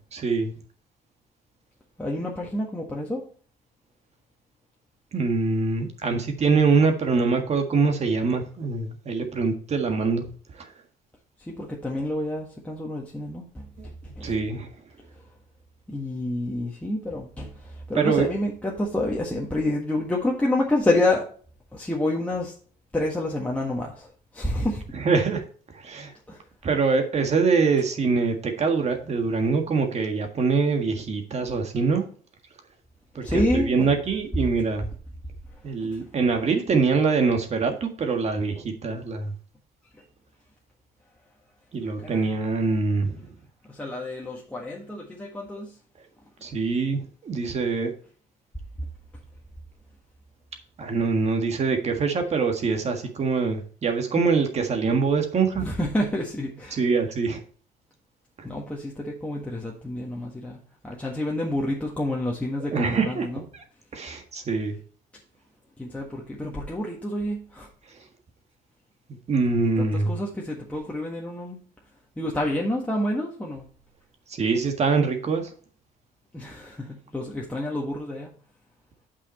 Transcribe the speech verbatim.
Sí. ¿Hay una página como para eso? Mm, A M S I tiene una, pero no me acuerdo cómo se llama. Ahí le pregunto, te la mando. Sí, porque también luego ya se cansó uno del cine, ¿no? Sí. Y sí, pero... Pero, pero no sé, a mí me encantas todavía siempre. Yo, yo creo que no me cansaría si voy unas tres a la semana nomás. Pero ese de Cineteca Dura, de Durango como que ya pone viejitas o así, ¿no? Porque sí, estoy viendo aquí y mira, el, en abril tenían la de Nosferatu, pero la viejita, la... Y luego tenían... O sea, la de los cuarenta, o quién sabe cuántos. Sí, dice... Ah, no, no dice de qué fecha, pero sí es así como... ¿Ya ves como el que salía en Bob Esponja? Sí. Sí, así. No, pues sí estaría como interesante un día nomás ir a... A chance y venden burritos como en los cines de California, ¿no? Sí. ¿Quién sabe por qué? ¿Pero por qué burritos, oye? Mm. Tantas cosas que se te puede ocurrir vender uno... Digo, ¿está bien, no? ¿Estaban buenos o no? Sí, sí estaban ricos. Los extrañan los burros de allá.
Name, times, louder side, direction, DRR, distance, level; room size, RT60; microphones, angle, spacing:
voice 1, 0.1-0.5 5.1-10.3 10.5-10.7 13.8-13.9 14.2-14.7 18.0-18.3 24.9-25.4 25.7-26.1 26.6-32.1 33.2-34.9 35.6-39.3 41.7-43.3 46.4-47.9 50.8-55.7 56.7-57.4 58.4-58.5 62.6-63.3 63.5-63.6 63.9-64.8 69.1-70.2 74.3-75.5, right 4 dB, 40° right, 5 dB, 1.7 m, -24 dB
voice 2, 2.0-3.2 11.5-14.3 15.9-21.2 21.7-22.5 22.9-24.8 26.3-26.4 33.2-33.9 42.0-42.3 43.7-45.7 55.6-56.8 58.4-60.6 60.8-63.4 65.8-67.7 69.8-71.6 72.2-73.6 76.3-78.3, left 1 dB, 10° left, -2 dB, 1.5 m, -28 dB
8.3 x 5.9 x 4.3 m, 0.43 s
cardioid pair, 110°, 17 cm